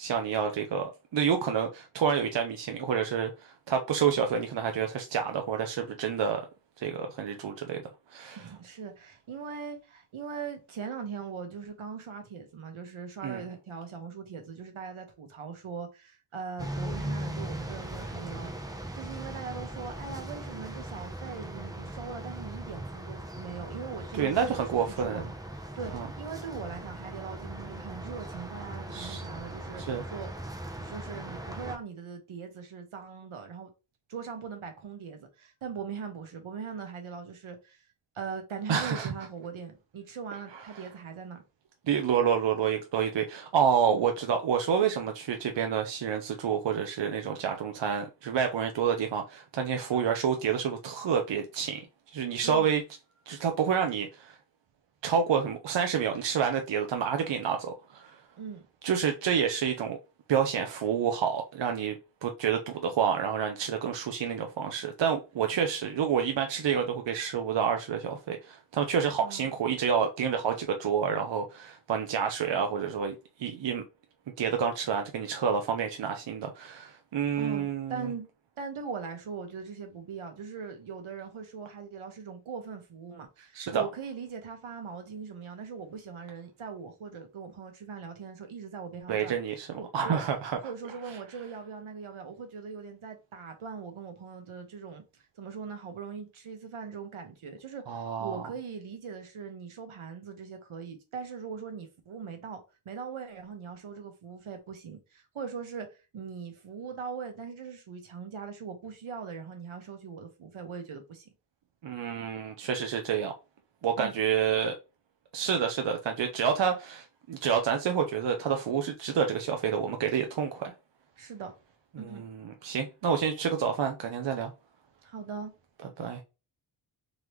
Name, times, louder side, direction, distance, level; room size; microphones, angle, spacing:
voice 1, 0.0-6.4 6.8-7.8 8.1-8.4 13.2-13.4 24.1-25.2 25.9-26.1 28.9-29.2 29.8-30.0 38.7-39.1 40.5-40.6 41.9-51.8 52.1-52.8 53.3-54.4 55.0-58.1 58.8-60.0 60.3-61.9 62.2-73.8 74.4-78.1 83.5-83.9 89.1-89.7 89.9-90.6 97.9-98.4 111.8-113.3 113.8-114.7 115.3-120.7 122.0-124.5 126.0-126.2, right 7 dB, 60° right, 0.7 m, -28 dB
voice 2, 8.4-18.5 18.9-24.6 24.9-25.9 26.2-29.8 30.1-30.3 30.7-33.7 34.1-37.8 38.1-41.4 43.9-44.0 52.4-52.7 58.4-58.6 69.2-69.6 77.3-78.3 78.6-89.4 89.8-90.2 90.6-95.0 95.4-102.6 102.8-111.3 114.0-114.2 121.2-121.5 122.0-122.2 125.0-125.5, right 6 dB, 80° right, 1.2 m, -40 dB
sound 1, 16.6-31.8, right 1 dB, 10° right, 0.6 m, -39 dB
3.8 x 3.3 x 3.1 m
wide cardioid pair, 105°, 48 cm